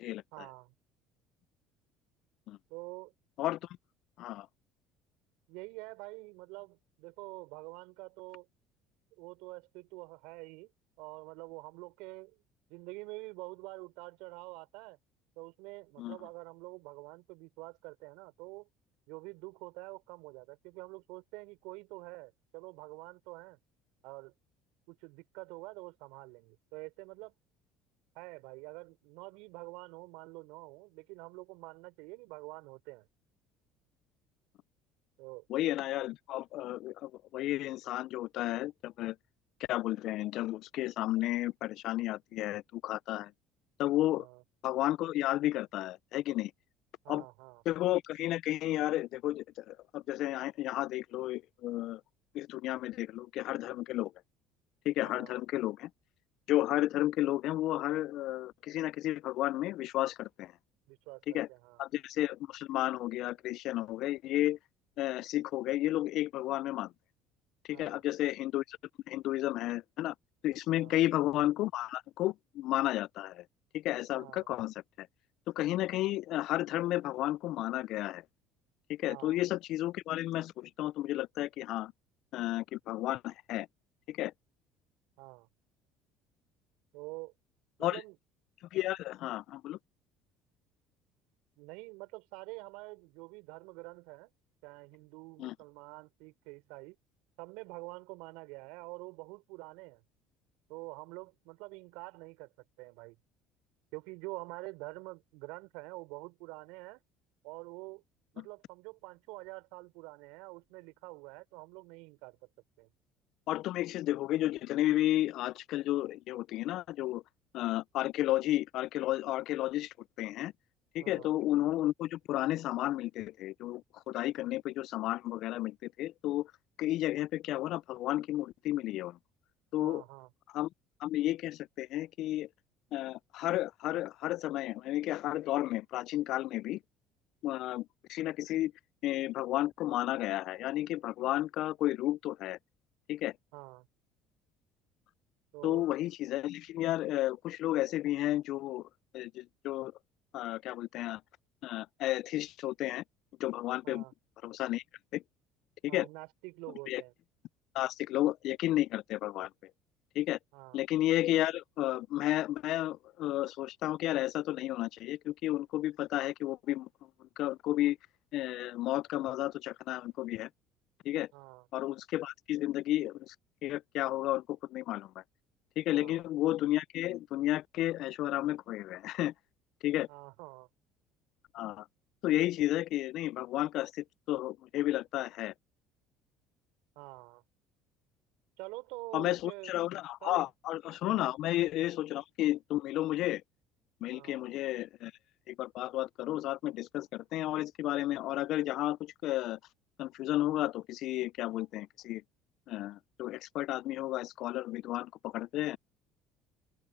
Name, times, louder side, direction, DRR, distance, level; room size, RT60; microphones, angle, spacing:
voice 1, 0.3-0.7 2.7-3.1 5.5-8.5 9.2-10.7 11.0-12.4 12.7-15.0 15.4-18.7 19.1-23.6 24.0-24.3 24.9-27.3 28.1-33.1 35.2-35.5 44.1-44.4 47.0-47.6 55.0-55.3 60.9-61.2 61.5-61.8 67.7-68.0 70.7-71.0 74.2-74.5 79.1-79.4 85.2-85.5 86.9-87.3 87.8-88.2 91.6-94.3 94.6-97.0 97.4-100.0 100.7-102.5 102.8-103.2 103.9-107.0 107.4-108.0 108.3-112.4 112.8-112.9 121.0-121.3 129.8-130.3 143.5-143.9 145.5-145.8 153.8-154.1 155.9-157.1 160.5-160.8 171.3-171.7 175.9-176.2 180.1-180.7 187.0-187.4 188.6-189.7 190.2-190.5 191.0-191.2 194.1-194.4, right 25 dB, 75° right, 3.9 m, -47 dB
voice 2, 35.5-39.2 39.7-43.3 43.8-44.3 44.6-46.5 47.1-47.2 47.7-52.0 52.3-54.1 54.8-55.9 56.5-60.5 61.3-61.5 61.8-64.6 65.0-66.9 67.7-68.8 69.1-70.1 70.4-73.4 73.7-75.1 75.5-78.2 78.9-81.9 82.3-83.7 84.1-84.3 87.8-88.0 88.7-89.8 95.4-95.5 108.4-108.5 113.5-117.2 117.5-120.5 120.9-126.5 126.8-129.2 129.7-130.0 130.5-130.7 131.0-132.5 132.9-136.8 137.4-138.7 139.0-142.6 143.1-143.3 145.6-148.8 149.1-149.9 150.3-151.2 151.6-153.0 153.4-154.0 154.4-154.8 155.1-155.2 155.8-156.1 156.9-157.0 157.7-159.5 160.1-160.4 160.7-166.9 167.4-168.0 168.3-170.5 171.0-171.3 171.7-173.3 173.6-175.1 175.8-179.3 179.8-180.1 181.5-181.9 182.2-185.5 189.1-193.4 194.0-195.1 195.5-199.6 200.0-202.2 202.7-205.8, left 15 dB, 65° left, 0.5 m, -32 dB
open air
hypercardioid pair, 70°, 0 cm